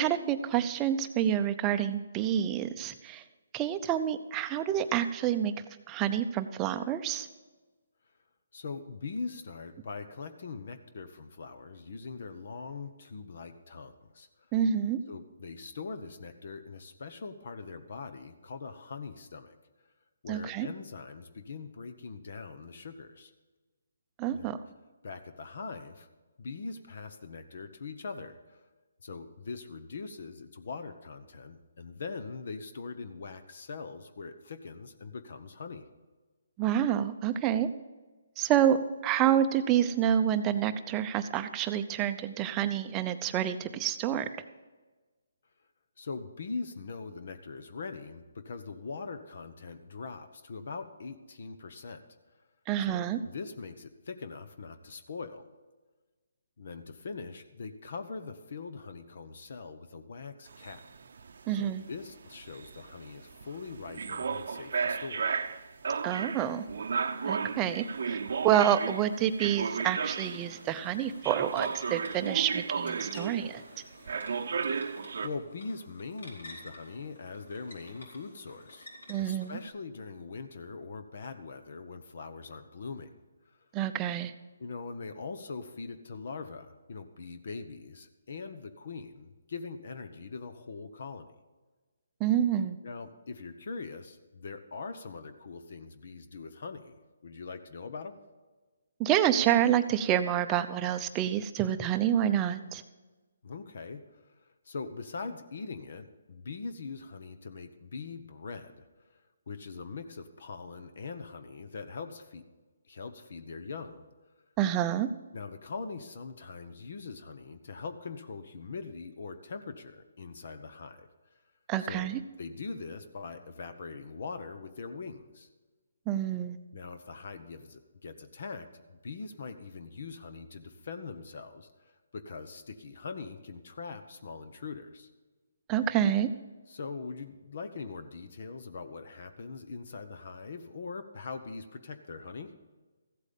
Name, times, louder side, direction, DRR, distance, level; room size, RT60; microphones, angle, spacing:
voice 1, 0.0-3.2 3.5-5.5 5.9-7.3 14.5-15.0 20.3-20.7 24.2-24.6 36.6-37.7 38.4-38.8 39.0-44.3 52.7-53.2 61.5-61.8 66.0-66.6 67.3-68.2 68.4-73.6 79.1-79.6 83.7-84.3 92.2-92.8 99.0-102.8 114.6-115.1 121.7-122.2 126.1-126.6 135.7-136.3, right 10 dB, 20° right, 8 dB, 0.6 m, -28 dB
voice 2, 8.5-14.5 15.1-19.5 20.2-23.3 24.3-24.6 25.0-26.1 26.4-28.6 29.0-35.8 46.0-52.0 52.8-55.4 56.6-60.8 61.5-65.3 75.2-78.9 79.2-83.1 83.4-83.6 84.6-91.3 92.8-96.9 97.2-98.2 103.4-104.2 104.6-108.9 109.1-112.4 112.9-114.0 115.3-121.1 121.8-122.1 122.4-125.5 126.7-135.1 136.7-142.5, left 4 dB, 60° left, 9 dB, 1.0 m, -42 dB
sound 1, 60.5-70.7 71.2-73.7 74.1-75.3, right 5 dB, 65° right, 0.7 m, -34 dB
sound 2, 70.2-79.7, left 2 dB, 80° left, 4.4 m, -51 dB
15.0 x 8.2 x 5.3 m, 1.3 s
hypercardioid pair, 155°, 0 cm